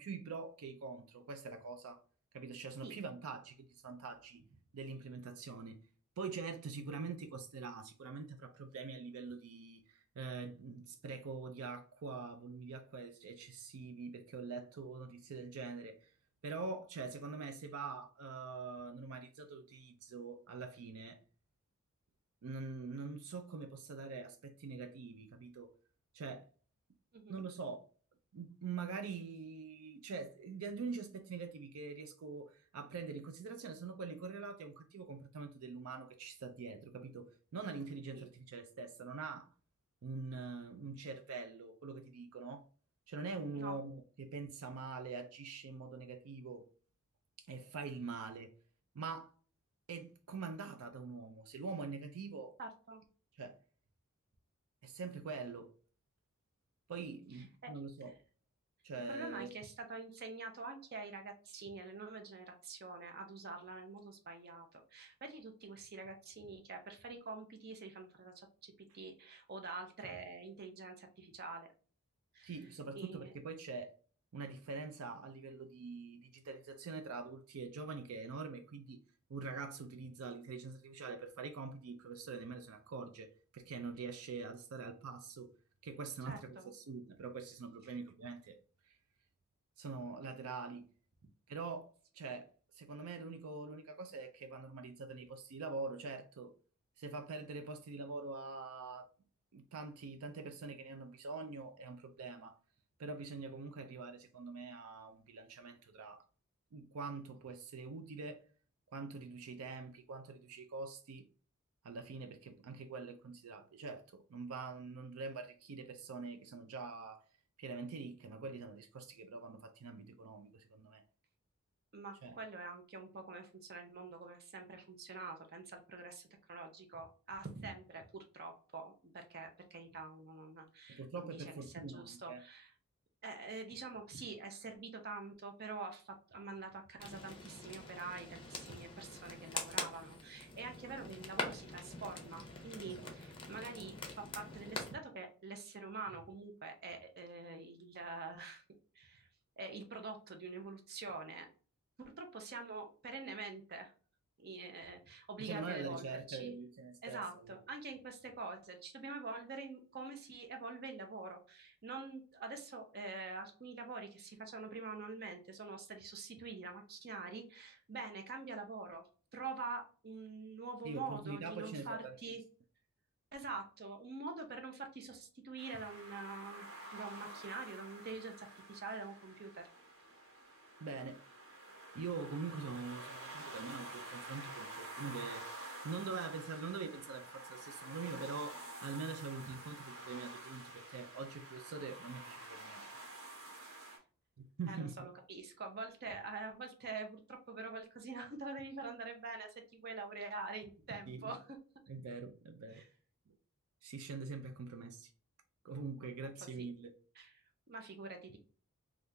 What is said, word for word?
più i pro che i contro, questa è la cosa, capito? Cioè sono sì. più i vantaggi che gli svantaggi dell'implementazione. Poi certo sicuramente costerà, sicuramente avrà problemi a livello di eh, spreco di acqua, volumi di acqua eccessivi, perché ho letto notizie del genere, però cioè, secondo me se va uh, normalizzato l'utilizzo alla fine, non, non so come possa dare aspetti negativi, capito? Cioè, mm-hmm. non lo so, magari, cioè, gli unici aspetti negativi che riesco a prendere in considerazione sono quelli correlati a un cattivo comportamento dell'umano che ci sta dietro, capito? Non all'intelligenza artificiale stessa, non ha un, un cervello, quello che ti dicono, cioè non è un no. uomo che pensa male, agisce in modo negativo e fa il male, ma è comandata da un uomo. Se l'uomo è negativo, certo. cioè, è sempre quello. Poi, eh, non lo so. Cioè... Il problema è che è stato insegnato anche ai ragazzini, alle nuove generazioni, ad usarla nel modo sbagliato. Vedi tutti questi ragazzini che per fare i compiti se li fanno fare da ChatGPT o da altre intelligenze artificiali. Sì, soprattutto e... perché poi c'è una differenza a livello di digitalizzazione tra adulti e giovani che è enorme, quindi un ragazzo utilizza l'intelligenza artificiale per fare i compiti, il professore nemmeno se ne accorge, perché non riesce a stare al passo, che questa è un'altra certo. cosa assurda, però questi sono problemi che ovviamente sono laterali. Però, cioè, secondo me l'unico, l'unica cosa è che va normalizzata nei posti di lavoro. Certo, se fa perdere posti di lavoro a tanti, tante persone che ne hanno bisogno è un problema, però bisogna comunque arrivare, secondo me, a un bilanciamento tra quanto può essere utile, quanto riduce i tempi, quanto riduce i costi alla fine, perché anche quello è considerabile. Certo, non, va, non dovrebbe arricchire persone che sono già pienamente ricche, ma quelli sono discorsi che però vanno fatti in ambito economico, secondo me. Ma cioè... quello è anche un po' come funziona il mondo, come ha sempre funzionato. Pensa al progresso tecnologico, ha sempre, purtroppo, perché per carità uno non purtroppo dice che sia giusto, eh, eh, diciamo sì, è servito tanto, però ha, fatto, ha mandato a casa tantissimi operai, tantissime persone che lavoravano. È anche vero che il lavoro si trasforma, quindi magari fa parte dell'essere, dato che l'essere umano comunque è eh, il, è il prodotto di un'evoluzione. Purtroppo siamo perennemente eh, obbligati ad evolverci. Esatto, anche in queste cose ci dobbiamo evolvere in come si evolve il lavoro. Non, adesso eh, alcuni lavori che si facevano prima manualmente sono stati sostituiti da macchinari. Bene, cambia lavoro, trova un nuovo sì, modo di non farti... Esatto, un modo per non farti sostituire da un, da un macchinario, da un'intelligenza artificiale, da un computer. Bene. Io comunque sono almeno per confronto con qualcuno che non doveva pensare, non dovevi pensare per forza allo stesso modo mio, però almeno ci avevo avuto in conto determinati punti, perché oggi il professore non mi piace per niente. Eh, lo so, lo capisco, a volte, a volte purtroppo però qualcosina te lo devi far andare bene se ti puoi laureare in tempo. Sì, è vero, è vero. Si scende sempre a compromessi. Comunque, grazie mille. Ma figurati.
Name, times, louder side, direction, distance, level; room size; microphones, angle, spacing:
voice 1, 0.0-2.0 2.3-4.4 4.7-5.8 6.2-16.0 16.4-21.2 22.4-25.7 26.1-26.4 27.3-27.9 28.3-39.5 40.0-42.6 43.1-46.7 47.5-48.5 48.9-49.3 49.9-52.5 53.4-53.6 54.8-55.7 56.9-58.1 58.8-59.6 72.4-73.9 74.3-79.0 79.3-85.5 85.8-88.6 89.8-90.8 91.5-92.5 92.8-96.5 97.0-99.1 99.5-102.5 103.0-106.2 106.7-108.4 108.9-111.3 111.8-117.2 117.6-121.0 122.2-122.4 130.9-132.4 143.0-143.1 155.4-157.6 170.8-172.1 180.8-181.2 181.9-192.8 194.4-195.1 201.1-201.3 201.9-202.8 203.3-203.4 203.8-205.1 205.6-206.9, right 4 dB, 85° right, 0.5 m, -45 dB
voice 2, 27.1-27.4 38.1-38.3 43.5-43.8 52.6-53.0 57.6-57.7 58.1-58.2 59.1-71.7 72.3-72.5 72.9-73.3 86.2-86.7 87.9-88.0 121.9-132.7 133.2-148.6 149.0-149.3 149.6-151.5 152.0-153.9 154.4-156.5 157.0-169.0 169.3-172.4 173.3-179.7 194.7-201.6 202.7-202.9 206.6-206.7 207.2-207.3 207.7-208.4, right 4 dB, 45° right, 0.6 m, -46 dB
sound 1, 137.0-144.9, left 3 dB, 25° left, 0.6 m, -45 dB
Atmosphere - Cars at the street (Loop), 175.6-194.0, right 2 dB, 65° right, 1.3 m, -50 dB
3.5 x 2.4 x 2.7 m
head